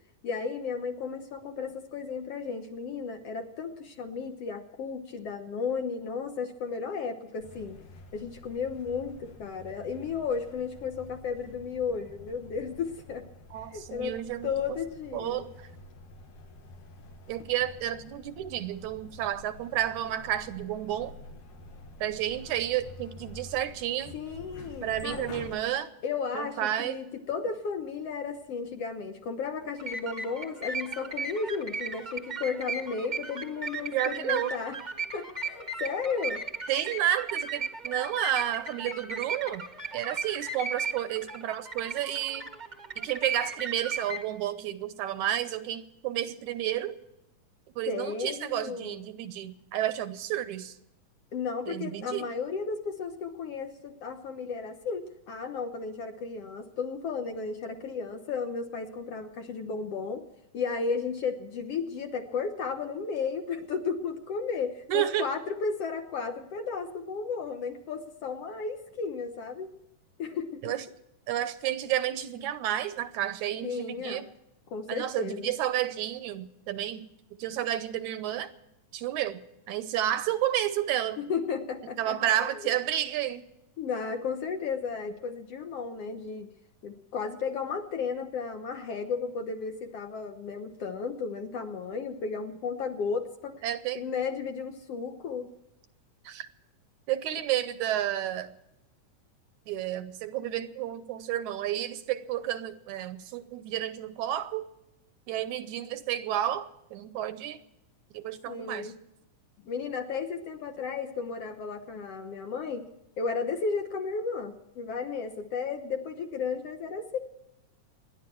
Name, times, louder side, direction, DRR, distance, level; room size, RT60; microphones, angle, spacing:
voice 1, 0.2-7.8 8.1-13.3 13.7-14.2 14.4-15.5 24.1-25.2 26.0-34.8 35.1-36.4 47.9-49.0 51.3-60.2 60.5-69.7 70.2-70.7 73.6-74.2 74.7-75.5 81.2-82.8 83.8-86.5 86.8-93.5 94.0-95.5 108.5-109.0 109.6-112.8 113.2-117.2, left 5 dB, 60° left, 5 dB, 1.8 m, -34 dB
sound 1, 7.4-25.6, left 2 dB, 80° left, 3.3 m, -48 dB
voice 2, 13.5-14.5 15.1-15.5 17.3-21.1 22.0-24.2 24.8-25.9 26.3-27.0 33.9-34.5 36.7-39.7 39.9-42.5 43.0-47.0 47.8-50.8 51.7-52.3 64.9-65.3 70.6-70.9 71.3-74.3 74.9-77.1 77.4-78.5 78.9-79.4 79.7-81.2 82.0-83.5 93.6-94.0 96.2-96.5 97.1-98.5 99.7-104.7 105.3-107.6 108.1-108.9, right 12 dB, 75° right, 12 dB, 2.0 m, -31 dB
sound 2, 29.8-44.2, right 4 dB, 30° right, 0.8 m, -36 dB
28.0 x 11.0 x 4.6 m, 0.87 s
omnidirectional pair, 3.7 m